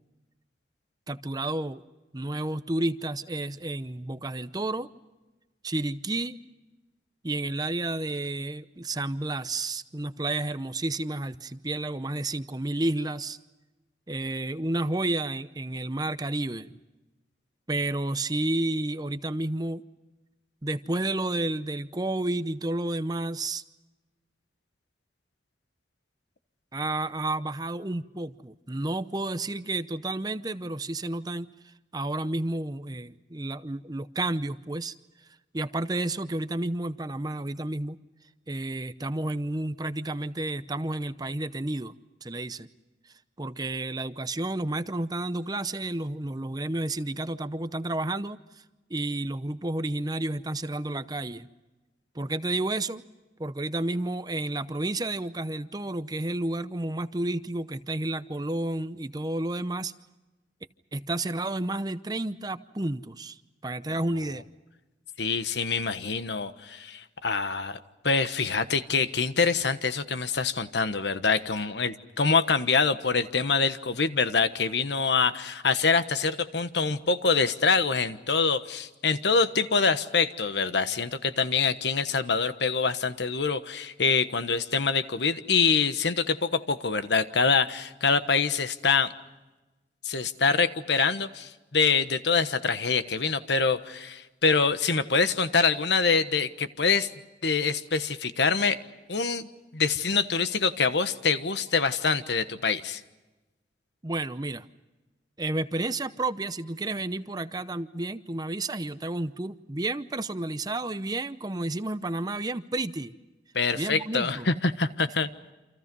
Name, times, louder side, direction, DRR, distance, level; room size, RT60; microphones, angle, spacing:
voice 1, 1.1-1.8 2.1-4.9 5.6-6.4 7.2-13.4 14.1-16.7 17.7-19.8 20.6-23.6 26.7-31.5 31.9-34.9 35.5-38.0 38.5-41.9 42.2-42.7 43.4-48.6 48.9-51.5 52.1-53.0 53.4-59.9 60.9-63.4 63.6-64.4 104.0-104.7 105.4-113.1 113.7-114.5, right 2 dB, 20° right, 13 dB, 0.7 m, -31 dB
voice 2, 65.2-67.8 68.0-89.1 90.0-97.1 97.4-98.8 99.1-99.5 99.7-103.0 113.5-115.3, left 5 dB, 70° left, 11 dB, 1.3 m, -25 dB
28.5 x 27.5 x 5.4 m, 1.1 s
head